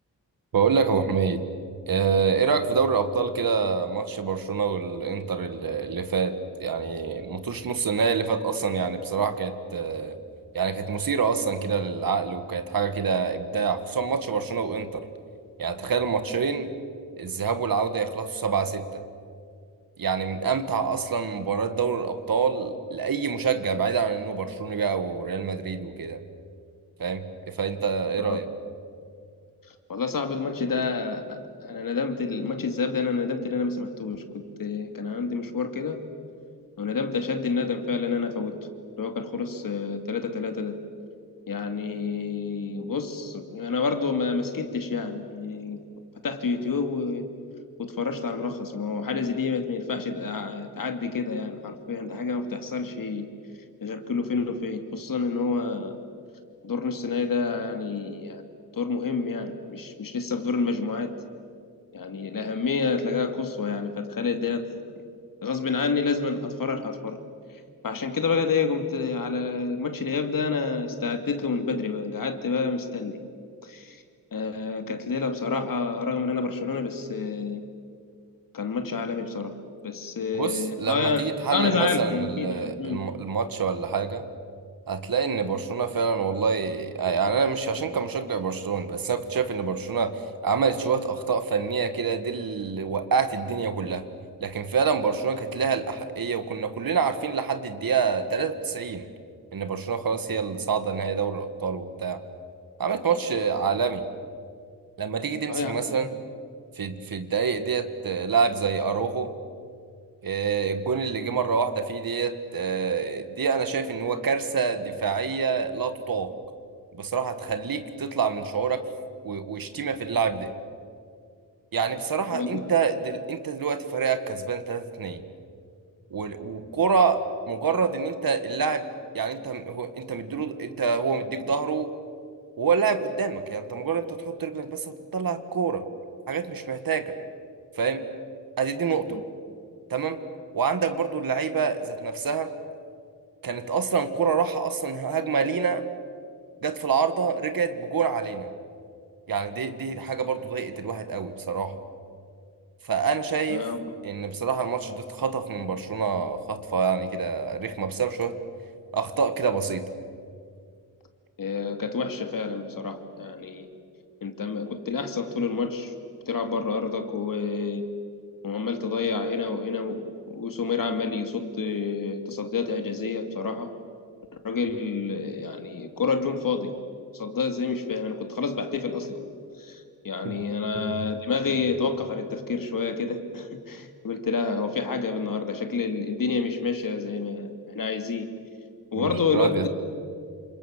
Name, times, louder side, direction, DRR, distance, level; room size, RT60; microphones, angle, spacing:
voice 1, 0.5-1.4 1.9-6.3 6.6-10.2 10.5-15.1 15.6-16.7 17.2-19.0 20.0-26.2 27.0-28.5 80.3-84.3 84.9-94.0 94.4-99.1 99.5-102.2 102.8-104.0 105.0-106.1 106.8-109.3 110.2-116.3 116.9-118.8 119.2-120.5 121.7-125.2 126.1-128.9 129.1-131.9 132.6-135.9 136.3-137.1 137.8-138.1 138.6-139.2 139.9-140.2 140.5-142.5 143.4-145.9 146.6-148.5 149.3-151.8 152.8-153.6 154.0-158.4 158.9-159.9 180.2-180.3 180.7-181.0 189.0-189.7, right 6 dB, 65° right, 10 dB, 1.9 m, -26 dB
voice 2, 29.9-36.0 36.8-38.6 39.0-40.8 41.5-45.8 46.2-47.2 47.8-53.3 53.8-55.9 56.6-58.4 58.7-61.1 61.9-64.7 65.4-67.2 67.8-73.2 73.6-74.0 74.3-77.6 78.5-79.5 79.8-83.1 105.5-106.1 122.3-122.6 139.1-139.2 153.5-154.0 161.4-163.7 164.2-165.9 166.3-167.9 168.4-173.7 174.4-176.7 177.1-179.2 179.6-188.3 188.9-189.7, left 4 dB, 65° left, 7 dB, 2.4 m, -28 dB
29.0 x 27.0 x 7.5 m, 2.2 s
wide cardioid pair, 155°, 36 cm